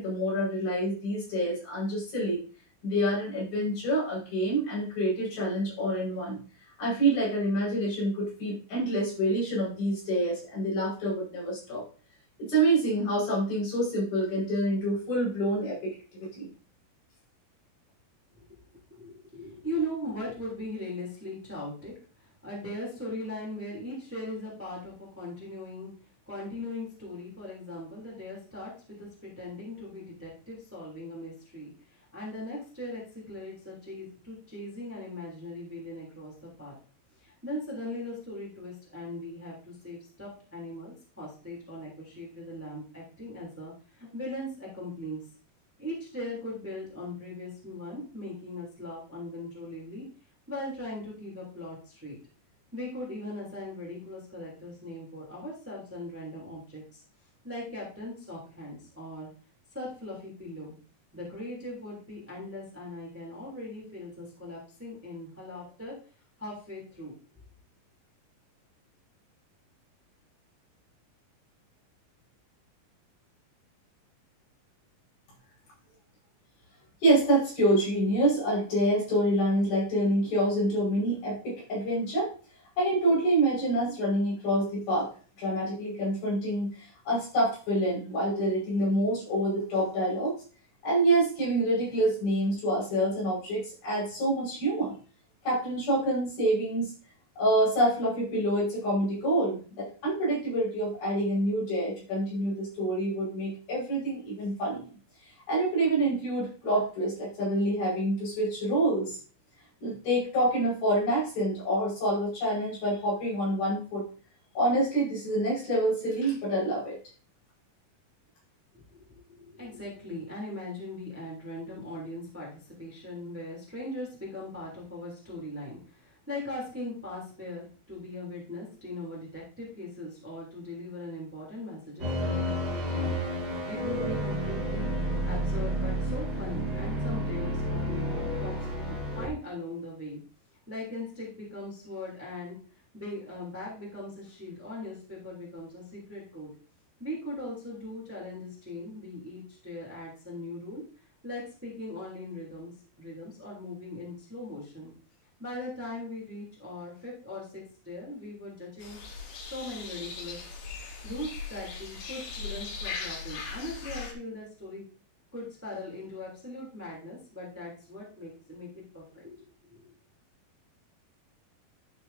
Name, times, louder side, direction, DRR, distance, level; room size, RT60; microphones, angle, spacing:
voice 1, 0.0-2.4 2.8-6.4 6.8-11.8 12.4-15.9 16.2-16.5 77.0-82.3 82.8-85.1 85.4-90.4 90.8-95.0 95.5-96.9 97.4-104.8 105.5-109.2 109.8-114.0 114.6-117.0, right 1 dB, 80° left, -7 dB, 7.0 m, -27 dB
voice 2, 18.9-25.9 26.3-36.7 37.2-45.2 45.8-50.0 50.5-52.2 52.7-57.0 57.4-59.3 59.7-60.7 61.1-65.9 66.4-67.1 118.7-132.5 132.9-133.2 133.7-140.2 140.7-142.6 142.9-146.5 147.0-150.8 151.2-152.7 153.0-154.9 155.4-159.0 159.4-160.6 161.0-164.8 165.3-169.9, left 1 dB, 5° right, -4 dB, 2.3 m, -39 dB
sound 1, 132.0-139.3, equal, 35° right, 2.3 m, -30 dB
sound 2, 158.8-164.1, left 5 dB, 60° left, 2.1 m, -39 dB
11.5 x 6.5 x 2.7 m, 0.38 s
omnidirectional pair, 4.1 m